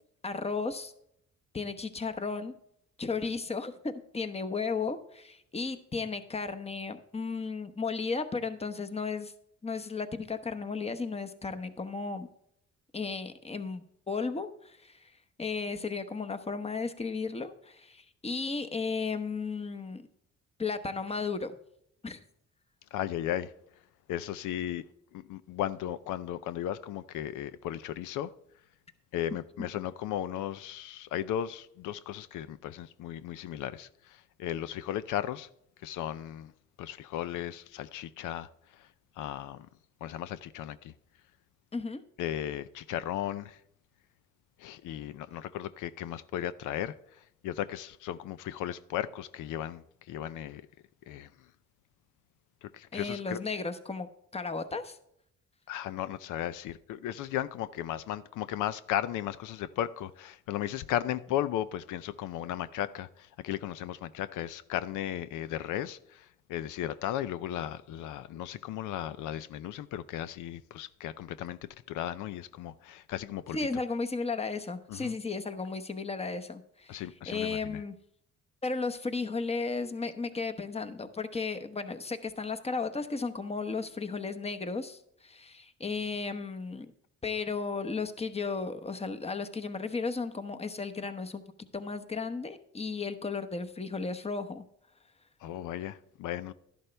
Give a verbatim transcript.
arroz, tiene chicharrón, chorizo, tiene huevo y tiene carne mm, molida, pero entonces no es, no es la típica carne molida, sino es carne como eh, en polvo. Eh, sería como una forma de describirlo. Y em, plátano maduro. Ay, ay, ay. Eso sí, mm, cuando, cuando, cuando ibas como que eh, por el chorizo, eh, me, me sonó como unos... Hay dos, dos cosas que me parecen muy, muy similares. Eh, los frijoles charros, que son pues frijoles, salchicha, ah, bueno, se llama salchichón aquí, Ujú. eh, chicharrón y no, no recuerdo qué, qué más podría traer. Y otra que s- son como frijoles puercos que llevan, que llevan, eh, eh, creo que, que Eh, esos, los creo- negros como carabotas. ah, no, no te sabría decir. Estos llevan como que más, man- como que más carne y más cosas de puerco. Cuando me dices carne en polvo, pues pienso como una machaca. Aquí le conocemos machaca, es carne eh, de res eh, deshidratada y luego la, la, no sé cómo la, la desmenucen, pero queda así, pues queda completamente triturada, ¿no? Y es como, casi como Sí, es polvito. algo muy similar a eso. Sí, Ujú. sí, sí, es algo muy similar a eso. Así, así me lo imaginé. Em, pero los frijoles me, me quedé pensando, porque, bueno, sé que están las carabotas, que son como los frijoles negros. Em, pero los que yo, o sea, a los que yo me refiero son como, es el grano es un poquito más grande y el color del frijol es rojo. Oh, vaya, vaya, no.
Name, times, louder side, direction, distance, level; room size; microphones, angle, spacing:
voice 1, 0.2-0.9 1.5-2.5 3.0-9.3 9.6-12.3 12.9-15.0 15.4-20.1 20.6-21.5 22.0-22.2 29.6-29.7 41.7-42.0 52.9-55.0 73.5-78.0 78.6-86.9 87.2-94.6, left 4 dB, 20° left, 1.0 m, -34 dB
voice 2, 22.9-23.5 24.1-24.8 25.3-28.3 29.1-33.9 34.4-35.5 35.8-36.5 36.8-38.5 39.2-39.6 40.0-40.8 42.2-43.6 44.6-46.9 47.4-49.8 50.1-50.6 51.1-51.3 52.7-53.4 55.7-66.2 66.5-71.6 71.9-73.6 74.9-75.1 76.9-77.8 95.4-96.5, left 12 dB, 85° left, 0.5 m, -35 dB
12.0 x 11.0 x 3.3 m
cardioid pair, 90°, 30 cm